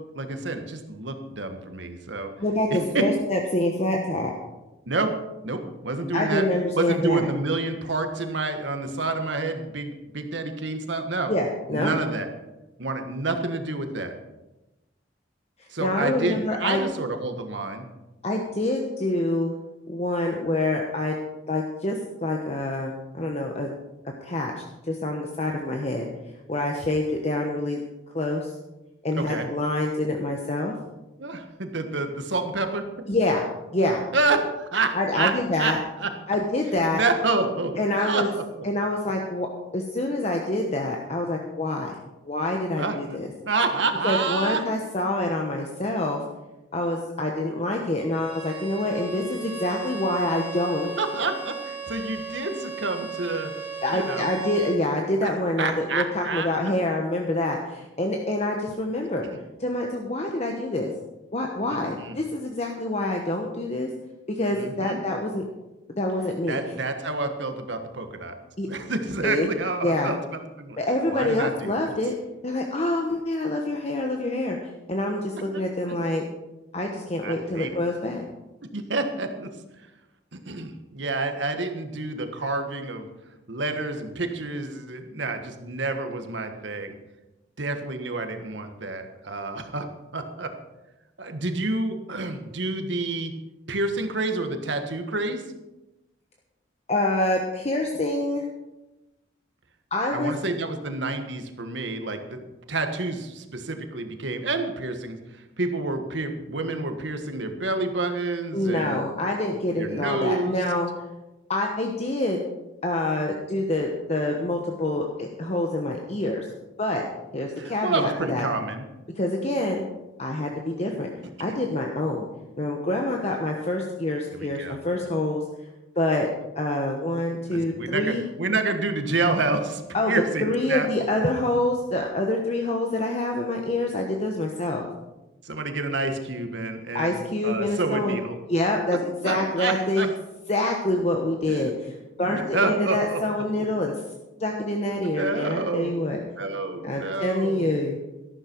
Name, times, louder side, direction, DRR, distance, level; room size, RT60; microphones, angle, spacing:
voice 1, 0.0-2.3 2.7-3.1 4.9-5.1 5.4-6.5 6.7-11.3 11.7-12.3 12.8-14.1 15.7-17.9 29.1-29.5 31.2-32.9 34.1-35.3 35.6-35.7 36.0-36.1 36.9-38.6 42.8-43.0 43.4-44.6 51.0-53.5 53.9-54.3 55.2-56.5 59.2-59.4 61.6-62.2 64.5-65.0 66.5-68.3 68.7-70.8 71.1-71.7 75.5-75.6 77.2-77.7 78.6-79.5 80.3-83.1 83.5-86.9 87.6-89.9 90.1-90.5 91.2-93.3 93.7-95.4 100.1-102.4 102.7-105.2 105.6-109.0 109.8-110.6 117.6-118.8 121.4-121.5 124.3-124.8 127.5-130.9 135.4-138.4 139.2-140.1 141.5-141.7 142.2-143.2 144.8-145.9 146.4-147.7, right 3 dB, 70° right, 7 dB, 1.5 m, -28 dB
voice 2, 2.4-4.3 6.1-7.3 11.3-11.9 15.6-16.8 18.2-19.5 19.9-21.2 21.5-23.7 24.0-26.1 26.5-27.8 28.1-28.5 29.0-30.7 33.1-33.4 33.7-34.0 34.9-35.8 36.3-37.0 37.8-38.3 38.6-39.5 39.7-42.0 42.2-43.3 44.0-46.2 46.7-50.9 53.8-59.2 59.6-60.9 61.3-63.9 64.3-65.4 66.0-66.6 68.6-68.7 69.2-69.5 69.8-70.1 70.8-72.1 72.4-74.6 74.9-76.2 76.7-78.2 96.9-98.4 99.9-100.3 108.5-110.9 111.5-112.4 112.8-116.4 116.8-117.0 117.3-118.4 119.2-119.8 120.2-121.1 121.4-122.3 122.6-125.4 126.0-126.3 126.5-128.2 129.9-130.1 130.4-134.9 136.9-138.2 138.5-140.1 140.5-144.0 144.4-146.2 146.8-148.0, left 1 dB, 35° left, 1 dB, 1.1 m, -26 dB
Bowed string instrument, 48.0-54.8, right 6 dB, 30° right, 4.2 m, -36 dB
13.0 x 12.0 x 4.5 m, 1.0 s
head